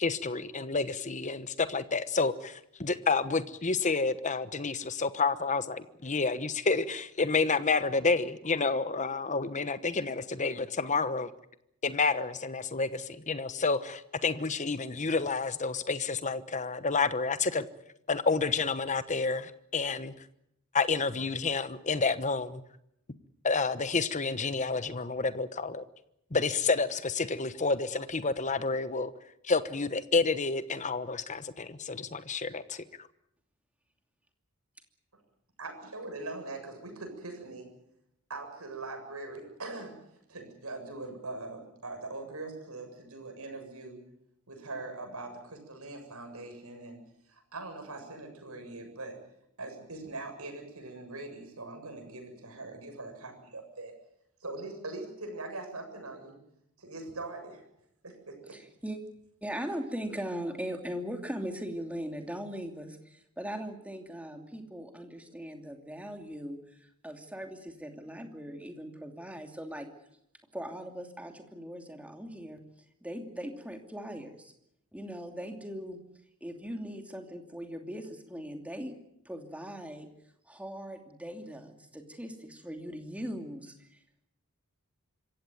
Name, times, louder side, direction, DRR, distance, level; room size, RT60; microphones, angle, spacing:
voice 1, 0.0-11.3 11.8-17.7 18.1-20.1 20.7-22.6 23.4-25.8 26.3-29.1 29.4-32.8, left 4 dB, 35° left, 13 dB, 1.1 m, -29 dB
voice 2, 35.6-37.7 38.3-44.0 44.5-47.0 47.3-49.2 49.6-53.9 54.4-56.3 56.8-57.6 58.0-58.6, right 2 dB, 75° right, 5 dB, 7.3 m, -42 dB
voice 3, 58.5-59.0 59.4-69.9 70.5-72.6 73.0-74.5 74.9-76.0 76.4-79.0 79.2-80.1 80.5-84.0, equal, 5° right, 4 dB, 2.7 m, -40 dB
26.0 x 15.5 x 9.3 m, 0.78 s
head